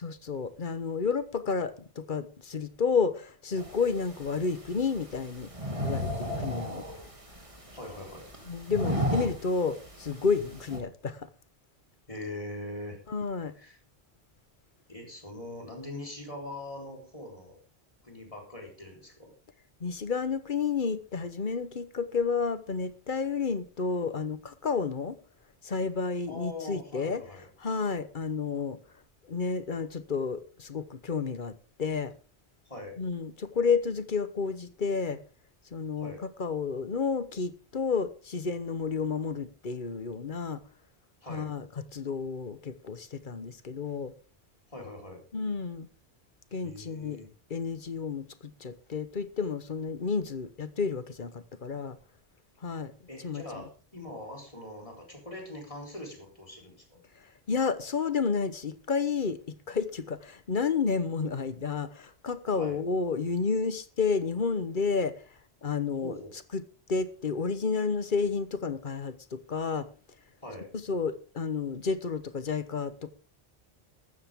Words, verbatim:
そうそう。であのヨーロッパからとかするとすっごいなんか悪い国みたいに言われてる国なの。はいはいはい。でも行ってみるとすっごいいい国だった。えはい。ー、え、その、なんで西側の方の国ばっかり行ってるんですか？西側の国に行って初めのきっかけはやっぱ熱帯雨林とあのカカオの栽培ああについー、はいはいて、はい。はいあのねあちょっとすごく興味があって、はい、うん、チョコレート好きが高じてそのはい、カカオの木と自然の森を守るっていうような、はい、はい、活動を結構してたんですけど、はいはいはい。うん、現地に え エヌジーオー も作っちゃってといってもそんな人数雇えるわけじゃなかったから、はー、いちえ、じゃあ、まちま今はその、なんかチョコレートに関する仕事をしてるんですか？いやそうでもないです。一回一回っていうか何年もの間カカはい。オを輸入して日本であのほうほ作ってってオリジナルの製品とかの開発とかう。はい。それこそあのジェトロとかジャイカと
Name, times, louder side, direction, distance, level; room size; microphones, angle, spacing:
voice 1, 0.0-5.5 5.8-6.8 8.5-11.3 13.1-13.5 19.8-25.2 25.6-27.2 27.6-28.8 29.2-32.1 33.0-35.2 35.7-36.1 36.4-40.6 41.3-44.1 45.3-45.9 46.5-47.2 47.5-52.0 52.6-52.9 53.2-53.6 57.5-65.2 65.6-66.2 66.5-66.6 66.9-69.9 70.7-73.1, left 5 dB, 50° left, 1.2 m, -31 dB
sound 1, 3.6-10.8, equal, 30° right, 2.7 m, -36 dB
voice 2, 7.7-8.2 12.1-13.0 13.5-13.8 14.9-17.6 18.0-19.3 26.3-27.4 32.7-32.9 36.0-36.2 41.2-41.5 44.7-45.2 46.6-47.3 53.1-57.0 62.6-62.8 66.0-66.3 70.4-70.7, left 2 dB, 30° left, 4.3 m, -42 dB
14.5 x 13.0 x 3.6 m
omnidirectional pair, 1.1 m